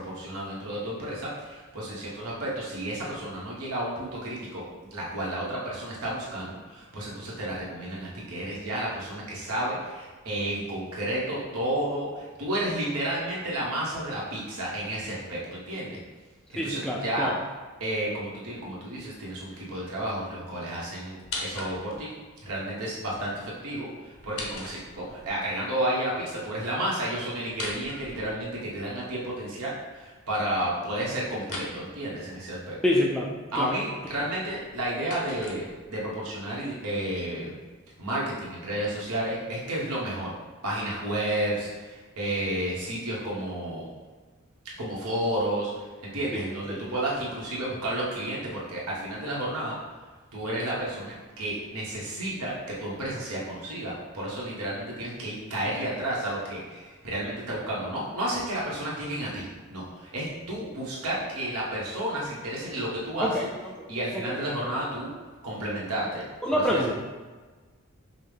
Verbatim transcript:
promocional dentro de tu empresa, pues en ciertos aspectos, si esa persona no llega a un punto crítico, la cual la otra persona está buscando, pues entonces te la recomiendan a ti, que eres ya la persona que sabe en concreto todo. Tú eres literalmente la masa de la pizza en ese aspecto, ¿entiendes? Entonces, sí, claro, ya, claro. Eh, como, tú, como tú dices, tienes un equipo de trabajo los cuales hacen eso por ti. Realmente es bastante efectivo, porque como si como, agregando ahí a la pizza, tú eres la masa, ellos son el ingrediente literalmente que te dan a ti el potencial para poder ser completo, ¿entiendes? En ese aspecto. Sí, sí, claro. A mí, realmente, la idea de, de proporcionar eh, marketing en redes sociales es que es lo mejor. Páginas web, eh, sitios como, como foros, ¿entiendes? Donde tú puedas inclusive buscar a los clientes, porque al final de la jornada, tú eres la persona que necesita que tu empresa sea conocida. Por eso, literalmente, tienes que caerle atrás a lo que realmente estás buscando. No, no hace que las personas lleguen a ti. Es tú buscar que la persona se interese en lo que tú haces, okay, y al final de la jornada tú complementarte. Una pregunta.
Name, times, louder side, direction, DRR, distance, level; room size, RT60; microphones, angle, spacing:
voice 1, 0.0-4.6 4.9-16.0 16.5-17.3 17.8-22.1 22.4-32.8 33.5-37.5 38.0-40.3 40.6-43.9 44.8-49.7 50.3-63.4 63.9-65.1 65.4-66.2 66.5-66.8, right 1 dB, 85° right, -5 dB, 1.2 m, -31 dB
voice 2, 16.6-17.3 32.8-33.8 46.7-46.8 63.2-63.5 66.4-66.9, left 1 dB, 5° left, -3 dB, 0.3 m, -26 dB
sound 1, 21.2-22.1 24.1-25.3 27.5-28.8 31.4-31.8 34.5-36.1, left 2 dB, 70° left, 0.7 m, -39 dB
5.4 x 2.1 x 3.4 m, 1.3 s
head